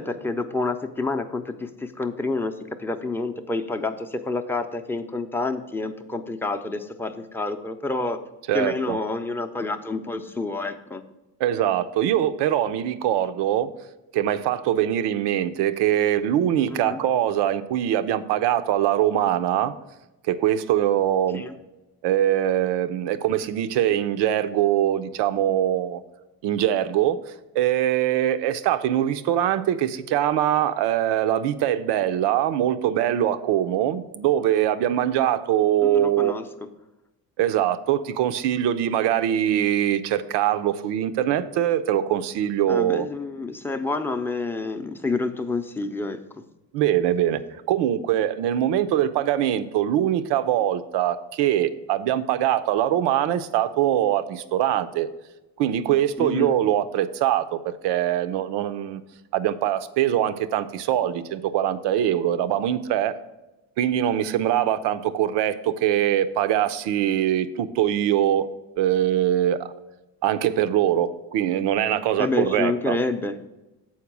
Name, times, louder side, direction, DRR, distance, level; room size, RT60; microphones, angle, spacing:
voice 1, 0.0-2.5 2.8-8.2 8.5-11.0 16.7-17.0 21.3-21.5 35.8-36.4 42.7-46.2 56.2-56.5 72.2-73.3, left 3 dB, 5° left, 5 dB, 0.5 m, -28 dB
voice 2, 8.5-9.0 11.4-13.7 14.1-19.7 20.3-21.4 22.0-26.0 26.4-27.2 27.5-36.3 37.4-43.1 46.7-47.4 47.7-55.1 55.6-59.0 59.3-63.2 63.8-68.5 68.8-69.7 70.2-73.0, right 11 dB, 85° right, 11 dB, 0.6 m, -23 dB
7.2 x 4.6 x 5.9 m, 1.0 s
cardioid pair, 80°, 41 cm